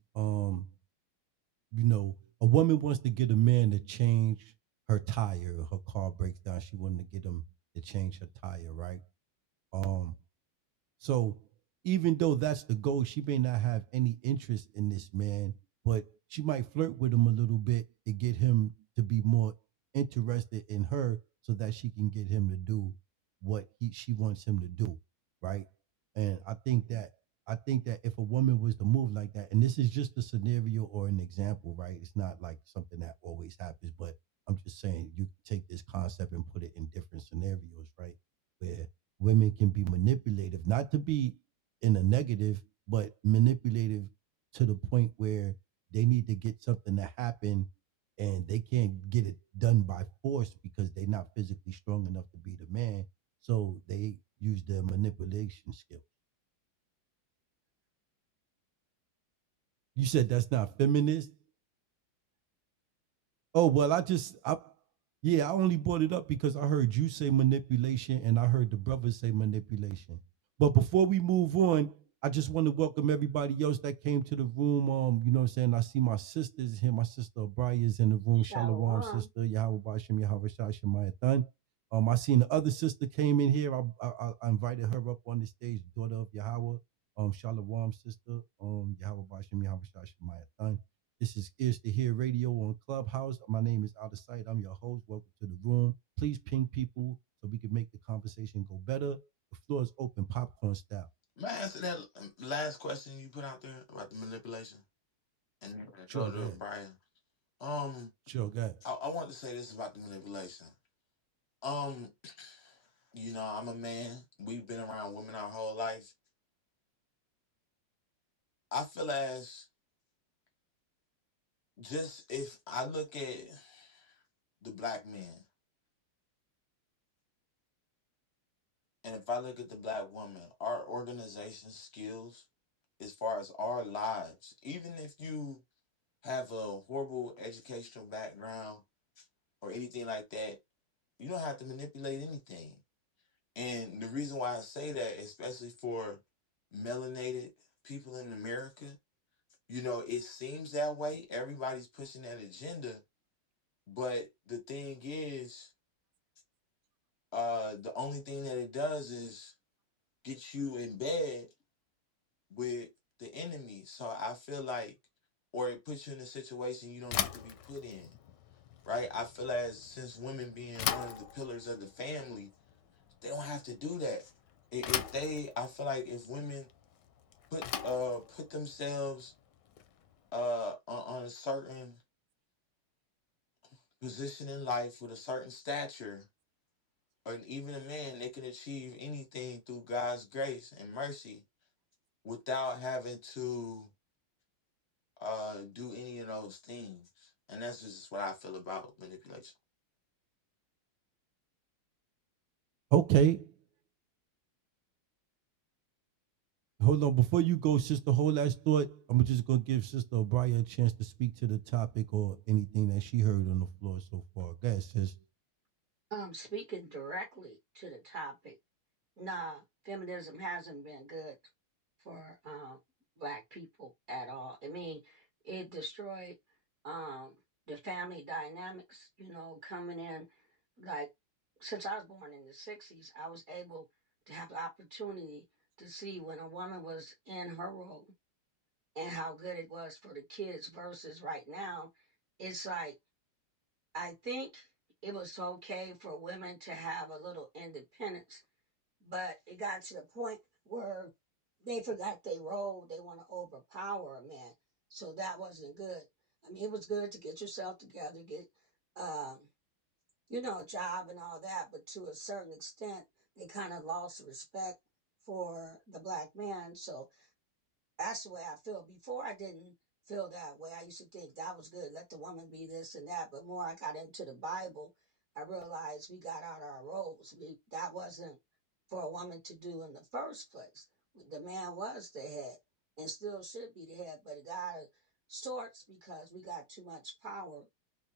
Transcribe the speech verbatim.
Um, you know, a woman wants to get a man to change her tire. Her car breaks down. She wanted to get him to change her tire, right? Um, so even though that's the goal, she may not have any interest in this man, but she might flirt with him a little bit to get him to be more interested in her so that she can get him to do what he she wants him to do, right? And I think that I think that if a woman was to move like that, and this is just a scenario or an example, right? It's not like something that always happens, but I'm just saying you can take this concept and put it in different scenarios, right? Where women can be manipulative, not to be in a negative, but manipulative to the point where they need to get something to happen and they can't get it done by force because they're not physically strong enough to be the man. So they use their manipulation skills. You said that's not feminist? Oh, well, I just, I, yeah, I only brought it up because I heard you say manipulation and I heard the brothers say manipulation. But before we move on, I just want to welcome everybody else that came to the room. Um, you know what I'm saying? I see my sisters here. My sister Abraya is in the room. Shalom, Shalom. Sister. Yahweh Bashem, Yahweh Shai Shemayathan. Um, I seen the other sister came in here. I, I, I invited her up on the stage, daughter of Yahweh. Um, Shalom, sister. Um, Yahweh Bashem, Yahweh Shai Shemayathan. This is Ears to Hear Radio on Clubhouse. My name is Out of Sight. I'm your host. Welcome to the room. Please ping people so we can make the conversation go better. The floor is open, popcorn style. May I answer that last question you put out there about the manipulation? And sure, and Brian. Um, sure, guys. I, I want to say this about the manipulation. Um, you know, I'm a man. We've been around women our whole life. I feel as just if I look at the black man, and if I look at the black woman, our organization skills, as far as our lives, even if you have a horrible educational background or anything like that, you don't have to manipulate anything. And the reason why I say that, especially for melanated people in America, you know, it seems that way. Everybody's pushing that agenda. But the thing is, uh, the only thing that it does is get you in bed with the enemy. So I feel like, or it puts you in a situation you don't need to be put in, right? I feel as since women being one of the pillars of the family, they don't have to do that. If, if they, I feel like if women put uh put themselves uh on, on a certain position in life with a certain stature, or even a man, they can achieve anything through God's grace and mercy without having to uh, do any of those things. And that's just what I feel about manipulation. Okay. Hold on. Before you go, Sister Whole Last Thought, I'm just going to give Sister O'Brien a chance to speak to the topic or anything that she heard on the floor so far. Go ahead, sis. Um, speaking directly to the topic, nah, feminism hasn't been good for um, black people at all. I mean, it destroyed um, the family dynamics, you know, coming in. Like, since I was born in the sixties, I was able to have the opportunity to see when a woman was in her role and how good it was for the kids versus right now. It's like, I think it was okay for women to have a little independence, but it got to the point where they forgot their role. They want to overpower a man. So that wasn't good. I mean, it was good to get yourself together, get, um, you know, a job and all that. But to a certain extent, they kind of lost respect for the black man. So that's the way I feel. Before, I didn't feel that way. I used to think that was good. Let the woman be this and that. But more I got into the Bible, I realized we got out our roles. We, that wasn't for a woman to do in the first place. The man was the head and still should be the head, but it got of sorts because we got too much power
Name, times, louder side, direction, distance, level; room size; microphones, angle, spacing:
voice 1, 0.2-0.7 1.7-2.1 2.4-4.4 4.9-7.4 7.8-9.0 9.7-10.1 11.0-11.4 11.8-15.5 15.8-16.0 16.3-19.5 19.9-21.2 21.5-22.9 23.4-25.0 25.4-25.6 26.2-27.1 27.5-34.1 34.5-38.1 38.6-38.9 39.2-41.3 41.8-42.6 42.9-44.1 44.5-45.5 45.9-47.7 48.2-50.5 50.8-53.0 53.5-56.0 60.0-61.3 63.5-64.6 65.2-70.2 70.6-72.0 72.2-81.5 81.9-86.8 87.2-90.8 91.2-97.2 97.4-99.2 99.7-101.1 106.1-106.5 108.3-108.8 202.9-203.5 206.8-215.1, right 12 dB, 75° right, 1.2 m, -30 dB
voice 2, 78.3-79.3 216.1-218.6 219.2-221.4 222.0-222.8 223.2-226.4 226.8-227.4 227.7-230.3 230.8-231.1 231.6-233.8 234.3-235.4 235.8-238.0 238.9-241.9 242.4-242.9 243.9-244.7 245.0-248.4 249.0-250.4 250.7-251.1 251.6-254.5 254.9-256.0 256.4-258.4 258.9-259.5 260.3-263.0 263.4-264.7 265.3-267.3 268.0-269.7 270.1-274.9 275.3-278.4 278.9-280.8 281.1-282.6 283.0-284.9 285.3-287.7, right 3 dB, 50° right, 1.4 m, -41 dB
voice 3, 101.4-104.8 105.6-107.0 107.6-108.1 108.8-110.7 111.6-112.8 113.1-116.1 118.7-119.7 121.8-124.1 124.6-125.4 129.0-132.4 133.0-135.6 136.2-138.8 139.6-140.6 141.2-142.8 143.6-146.2 146.7-147.5 147.8-149.0 149.7-153.0 153.9-155.7 157.3-159.5 160.2-161.5 162.5-162.9 163.2-164.9 165.5-168.1 168.9-172.5 173.2-174.3 174.7-176.7 177.5-179.3 180.3-182.0 184.0-186.2 187.2-191.4 192.2-193.9 195.2-199.5, left 3 dB, 60° left, 0.7 m, -38 dB
Bicycle / Thump thud, 167.0-180.1, left 10 dB, 75° left, 1.0 m, -40 dB
4.3 x 2.1 x 2.7 m
omnidirectional pair, 2.2 m